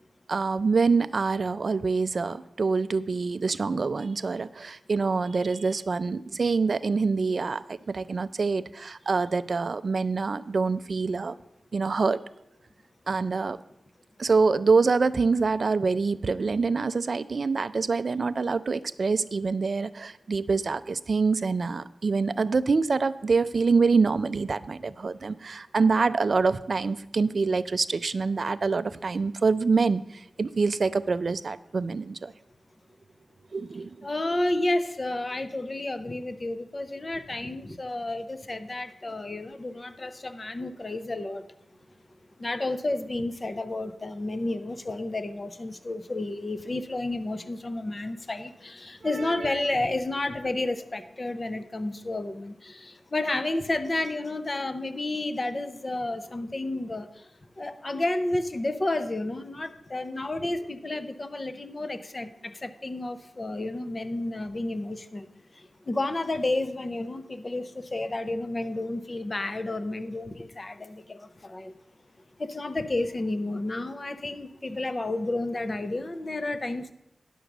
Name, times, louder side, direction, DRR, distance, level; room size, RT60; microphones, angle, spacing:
voice 1, 0.3-11.3 11.7-12.2 13.1-13.6 14.2-32.3 33.5-34.1 49.2-49.6, right 4 dB, 50° right, 15 dB, 0.4 m, -25 dB
voice 2, 34.0-41.4 42.4-57.1 57.6-65.3 65.9-71.7 72.4-76.9, left 2 dB, 30° left, 11 dB, 0.6 m, -31 dB
10.0 x 6.7 x 5.9 m, 0.83 s
wide cardioid pair, 150°, 0 cm